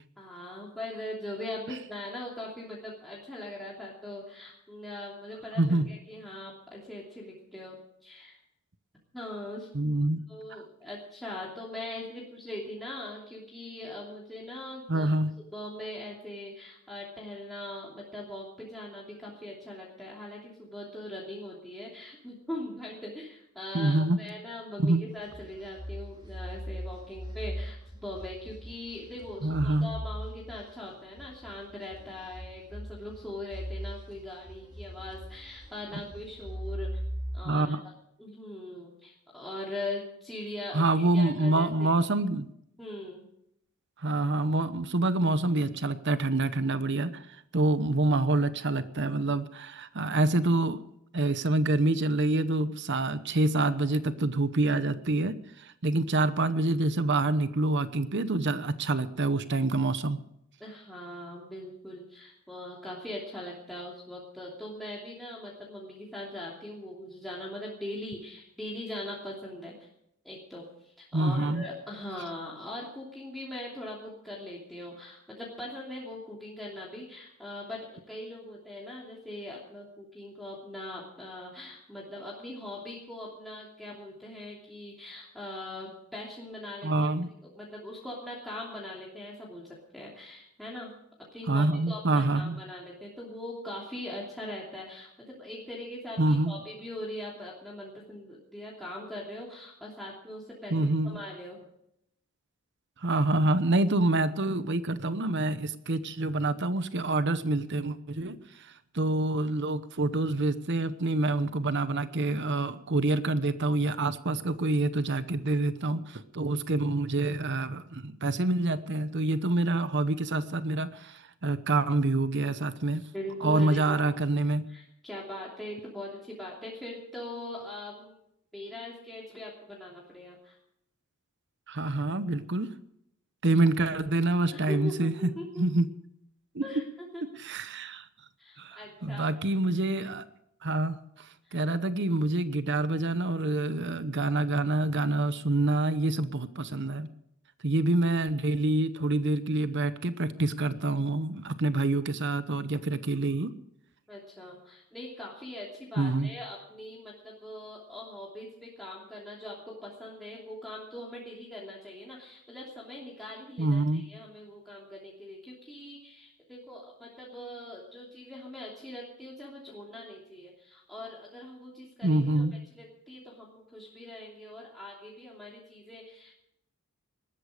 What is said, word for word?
हाँ, पर जो भी आपने सुनाया ना वो काफी मतलब अच्छा लग रहा था, तो न, मुझे पता चल गया कि हाँ आप अच्छे अच्छे लिखते हो। हाँ। हम्म, तो अच्छा, तो मैं इसलिए पूछ रही थी ना, क्योंकि अ, मुझे ना हाँ हाँ। सुबह में ऐसे अ, टहलना, मतलब वॉक पे जाना भी काफी अच्छा लगता है। हालांकि सुबह तो रनिंग होती है बट हम्म, मैं ना मम्मी के साथ चली जाती हूँ अ, ऐसे वॉकिंग पे सुबह में, क्योंकि देखो हाँ सुबह हाँ। का माहौल कितना अच्छा होता है ना, शांत रहता है एकदम, सब लोग सोए रहते हैं, ना कोई गाड़ी की आवाज, अ, ना कोई शोर, और हाँ हम्म और चिड़िया हाँ, वो चिड़ियाघर मौ, जैसे। मौसम। हम्म। हाँ हाँ, मौ, सुबह का मौसम भी अच्छा लगता है, ठंडा ठंडा बढ़िया। तो वो माहौल अच्छा लगता है, मतलब अ, ऐसे तो अ, इस समय गर्मी चल रही है, तो सा, छः सात बजे तक तो धूप ही आ जाती है। लेकिन चार पाँच बजे जैसे बाहर निकलो वॉकिंग पे तो जा- अच्छा लगता है उस टाइम का मौसम। हाँ बिल्कुल, वह काफी अच्छा लगता है उस वक्त। तो मैं भी ना मतलब मम्मी के साथ जाती हूँ, वो मुझे जाना मतलब डेली डेली जाना पसंद है एक तो। हम्म और हम्म। हाँ, और कुकिंग भी मैं थोड़ा बहुत कर लेती हूँ, मतलब पसंद है वो कुकिंग करना भी। बट कई लोग होते हैं ना, जैसे अपना कुकिंग को अपना अ, मतलब अपनी हॉबी को अपना क्या बोलते हैं कि पैशन बना लेते हैं, हाँ अपनी मतलब उसको अपना काम बना लेते हैं, ऐसा बोल सकते हैं, है ना। अपनी हाँ हॉबी हाँ को हाँ अपना हाँ। काम बना लेते हैं, तो वो काफी अच्छा रहता है। मतलब एक तरीके से हम्म आपकी हम्म हॉबी भी हो रही है, आप अपना मनपसंदीदा काम कर रहे हो और साथ में उससे पैसे हम्म भी हम्म। कमा रहे हो। हाँ हाँ हाँ, नहीं तो मैं तो वही करता हूँ ना, मैं स्केच जो बनाता हूँ उसके ऑर्डर्स मिलते हैं मुझे। तो लोग फोटोज भेजते हैं अपनी, मैं उनको बना बना के कुरियर कर देता हूँ, या आसपास का कोई है तो जाके दे देता हूँ, तो उसके मुझे अ, पैसे मिल जाते हैं। तो ये तो मेरा हॉबी के साथ साथ मेरा अ, काम भी हो गया है साथ में, बिल्कुल, और अरे मज़ा आ रहा वाह, है करने में। क्या बात है, ये तो बहुत अच्छी बात है। फिर तो अम, मेरा स्केच भी आपको बनाना पड़ेगा। हाँ हाँ बिल्कुल, पेमेंट कर देना बस टाइम से। अच्छा। बाकी मुझे अ, हाँ, कह रहा था कि मुझे गिटार बजाना और अ, गाना गाना गाना सुनना ये सब बहुत पसंद है। तो ये भी मैं डेली थोड़ी देर के लिए बैठ के प्रैक्टिस करता हूँ अपने भाइयों के साथ, और या फिर अकेले ही। अच्छा, नहीं काफी अच्छी बात हम्म है, अपनी मतलब हॉबीज पे काम करना, जो आपको पसंद है वो काम तो हमें डेली करना चाहिए ना। मतलब समय निकाल ही लेना हम्म चाहिए हमें वो काम करने के लिए, क्योंकि देखो मतलब अ, जो चीजें हमें अच्छी लगती है उसे हमें छोड़ना नहीं चाहिए। और अगर हम वो चीज हम्म करेंगे जो हम्म। हमें अच्छी लगती है, तो हम खुश भी रहेंगे और आगे भी हमारी चीजें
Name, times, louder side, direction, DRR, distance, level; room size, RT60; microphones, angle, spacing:
voice 1, 0.2-8.4 9.1-9.9 10.3-15.1 15.5-37.0 37.3-37.8 38.2-41.9 42.8-43.3 60.6-69.9 70.2-90.9 91.3-100.7 101.0-101.7 108.2-108.4 123.1-124.1 124.7-128.2 128.5-130.6 134.5-135.6 136.6-137.2 138.4-139.3 141.4-141.6 154.1-159.5 159.8-172.4 172.7-176.3, left 1 dB, ahead, -6 dB, 3.0 m, -41 dB
voice 2, 5.6-5.9 9.7-10.2 14.9-15.3 23.7-24.2 24.8-25.0 29.4-29.9 37.4-37.8 40.7-42.5 44.0-47.3 47.5-50.8 51.1-60.2 71.1-71.6 86.8-87.3 91.5-92.6 96.2-96.5 100.7-101.2 103.0-108.4 108.9-123.0 123.4-124.6 131.7-132.7 133.4-135.3 135.6-135.9 136.5-136.6 137.4-138.1 138.6-140.2 140.6-147.1 147.6-153.5 156.0-156.3 163.6-164.0 172.0-172.5, right 2 dB, 55° right, 13 dB, 0.9 m, -27 dB
Notting Hill - Rough Trade Records on Portabello Road, 25.1-37.4, equal, 20° right, 4.0 m, -40 dB
19.5 x 13.5 x 5.0 m, 0.75 s
head